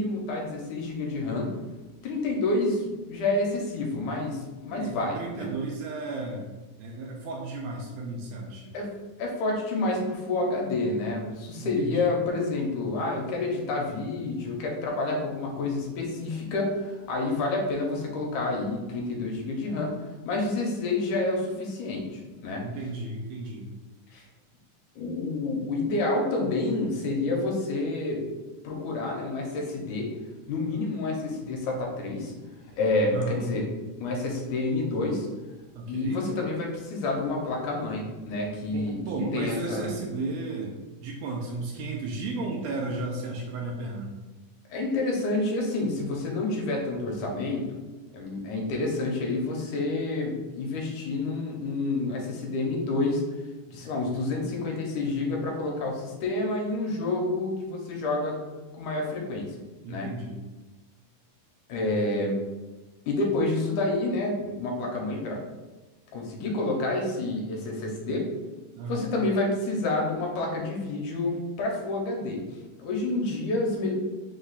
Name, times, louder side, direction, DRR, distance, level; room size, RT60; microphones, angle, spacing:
voice 1, 0.0-1.5 2.0-5.5 8.7-8.9 9.2-19.9 20.3-22.6 24.1-24.2 25.0-28.2 28.6-30.1 30.5-32.3 32.8-33.6 34.0-35.3 35.9-39.9 44.7-47.7 48.1-53.2 53.7-58.4 58.8-59.6 59.9-60.1 61.7-62.4 63.1-65.4 66.1-68.3 68.9-72.4 72.8-73.9, left 2 dB, 75° left, -1 dB, 2.1 m, -29 dB
voice 2, 4.8-6.5 6.8-8.7 11.6-12.1 22.6-23.7 33.1-33.5 35.7-36.2 38.7-40.7 41.0-44.1 59.8-60.4 68.7-69.1, right 3 dB, 85° right, -1 dB, 1.6 m, -34 dB
5.1 x 2.3 x 4.0 m, 1.2 s
omnidirectional pair, 3.6 m